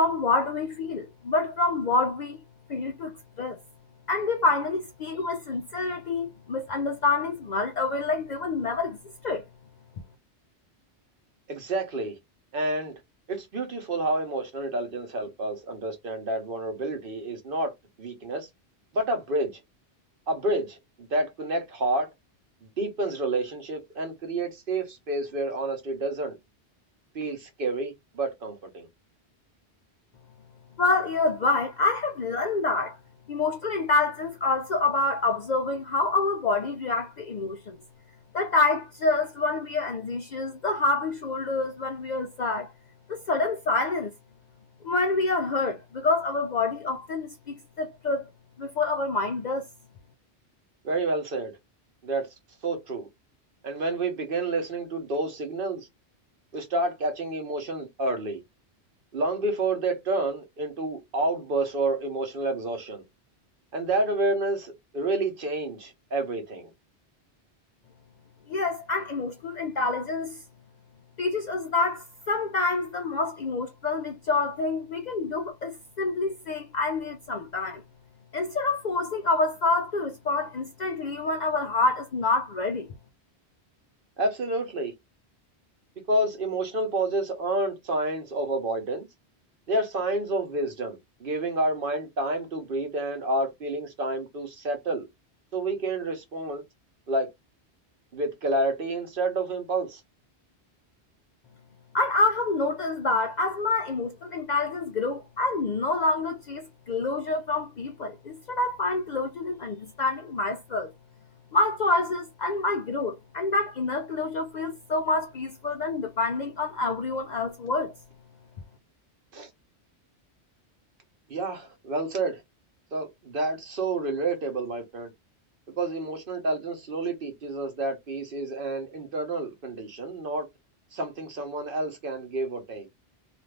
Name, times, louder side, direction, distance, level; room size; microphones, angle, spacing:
voice 1, 0.0-2.4 2.7-3.1 3.4-3.6 4.1-9.0 9.2-9.4 30.8-33.0 33.3-37.8 38.3-42.7 43.1-44.1 44.8-48.2 48.6-49.6 68.5-70.4 71.2-77.8 78.3-82.9 101.9-110.9 111.5-117.9, left 3 dB, 55° left, 0.5 m, -27 dB
voice 2, 11.5-12.1 12.5-12.9 13.3-17.7 18.0-18.5 18.9-19.5 20.3-20.8 21.1-22.1 22.8-26.4 27.1-28.9 50.8-51.5 52.0-52.3 52.6-53.1 53.6-55.9 56.5-58.4 59.1-63.0 63.7-66.7 84.2-84.9 86.1-89.1 89.7-95.1 95.5-96.6 97.1-97.3 98.1-100.0 119.3-119.5 121.3-122.4 122.9-125.1 125.8-130.5 130.9-132.9, right 2 dB, 55° right, 0.9 m, -29 dB
2.5 x 2.5 x 3.2 m
omnidirectional pair, 1.1 m